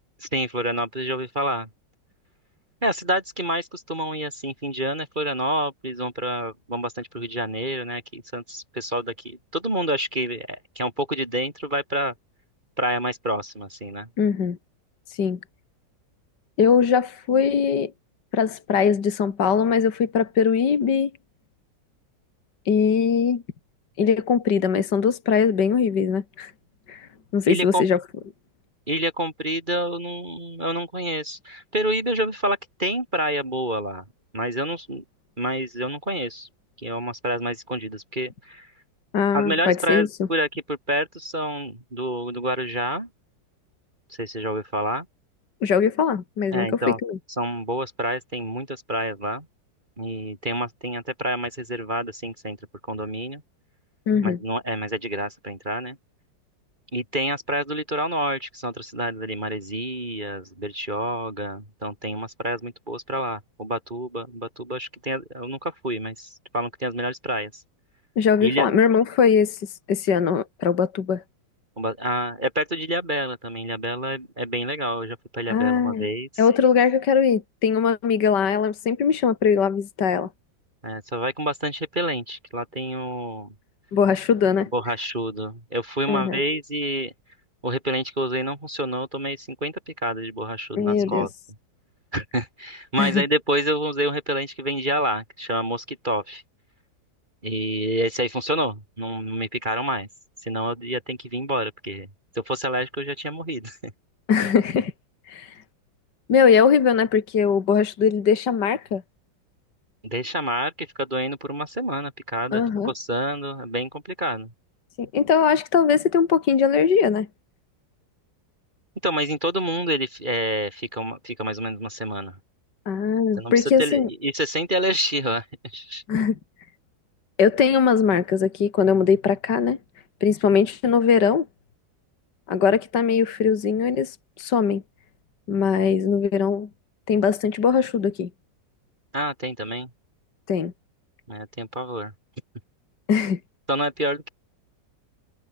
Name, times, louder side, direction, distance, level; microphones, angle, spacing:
voice 1, 0.2-1.7 2.8-12.1 12.8-14.1 27.5-27.9 28.9-34.0 34.3-35.0 35.4-36.5 36.8-38.7 39.3-43.1 44.1-45.1 46.5-47.0 47.4-49.5 50.0-52.6 52.9-53.4 54.2-56.0 56.9-67.6 68.4-68.7 71.8-76.3 80.8-83.5 84.7-87.1 87.6-91.3 92.1-96.4 97.4-100.1 100.4-102.1 102.4-103.9 110.0-114.5 119.0-122.4 123.4-126.0 139.1-139.9 141.3-142.1 143.7-144.3, right 1 dB, 25° right, 3.9 m, -28 dB
voice 2, 14.2-14.6 15.2-15.4 16.6-17.9 18.3-21.1 22.7-23.4 24.0-26.5 26.9-27.1 27.3-28.0 39.1-40.1 45.6-47.2 54.1-54.4 68.2-69.6 69.9-71.2 75.5-76.1 76.4-80.3 83.9-84.7 86.1-86.4 90.7-91.3 93.0-93.2 104.3-104.9 105.3-105.5 106.3-109.0 112.5-112.9 115.0-117.3 122.9-124.1 126.1-126.4 127.4-129.8 130.2-131.5 132.5-134.8 135.5-136.7 137.1-138.3 140.5-140.7 143.1-143.4, left 6 dB, 65° left, 2.5 m, -20 dB
omnidirectional pair, 2.0 m